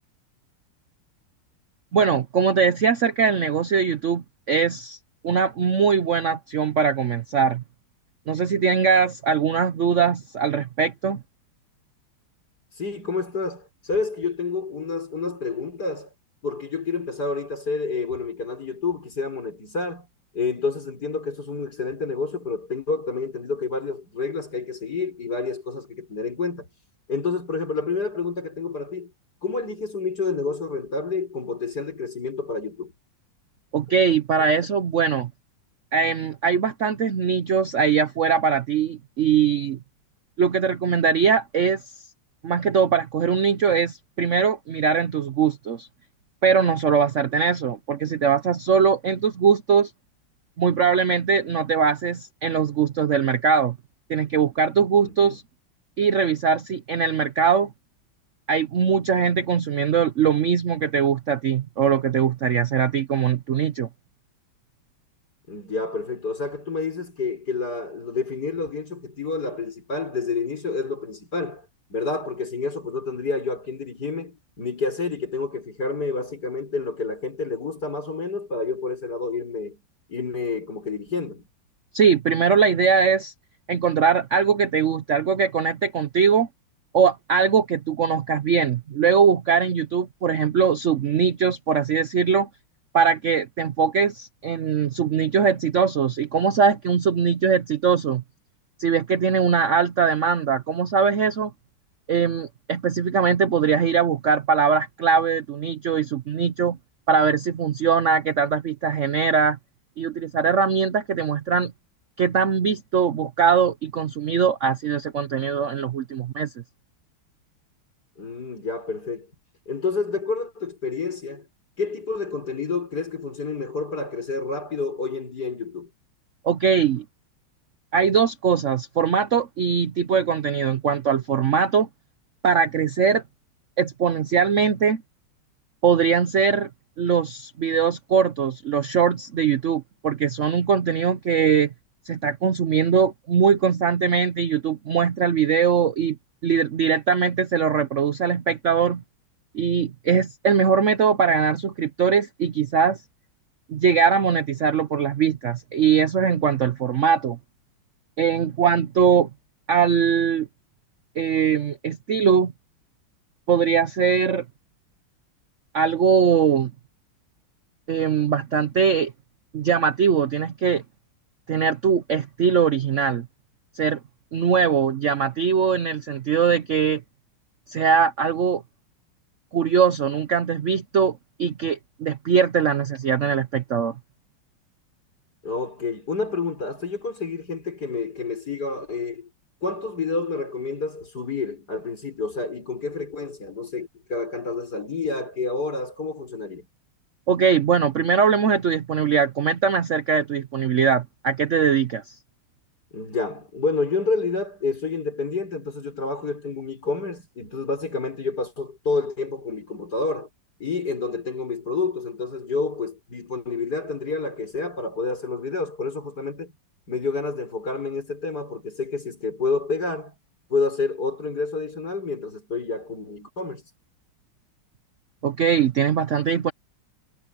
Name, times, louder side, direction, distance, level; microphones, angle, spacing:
voice 1, 1.9-5.0 5.2-7.6 8.3-11.2 33.7-35.3 35.9-39.8 40.4-41.8 42.4-45.9 46.4-49.9 50.6-53.8 54.1-55.4 56.0-57.7 58.5-63.9 81.9-83.3 83.7-86.5 86.9-92.5 92.9-98.2 98.8-101.5 102.1-106.8 107.1-109.6 110.0-111.7 112.2-116.5 126.4-127.0 127.9-131.9 132.4-133.2 133.8-135.0 135.8-136.7 137.0-141.7 142.0-146.2 146.4-149.0 149.5-153.0 153.7-157.4 158.2-159.3 159.7-160.5 161.2-162.5 163.5-164.4 165.7-166.7 167.9-169.1 169.5-170.8 171.5-173.3 173.7-174.0 174.3-177.0 177.7-178.6 179.5-183.9 197.3-202.1 225.2-226.5, right 7 dB, 75° right, 0.6 m, -21 dB
voice 2, 12.8-16.1 16.4-20.1 20.3-26.7 27.1-29.1 29.4-32.9 55.0-55.4 65.5-79.8 80.1-81.5 118.2-119.3 119.7-121.5 121.8-125.9 185.4-189.3 189.6-196.7 202.9-210.3 210.6-216.5 216.9-220.1 220.5-223.6, left 4 dB, 45° left, 6.4 m, -29 dB
omnidirectional pair, 2.4 m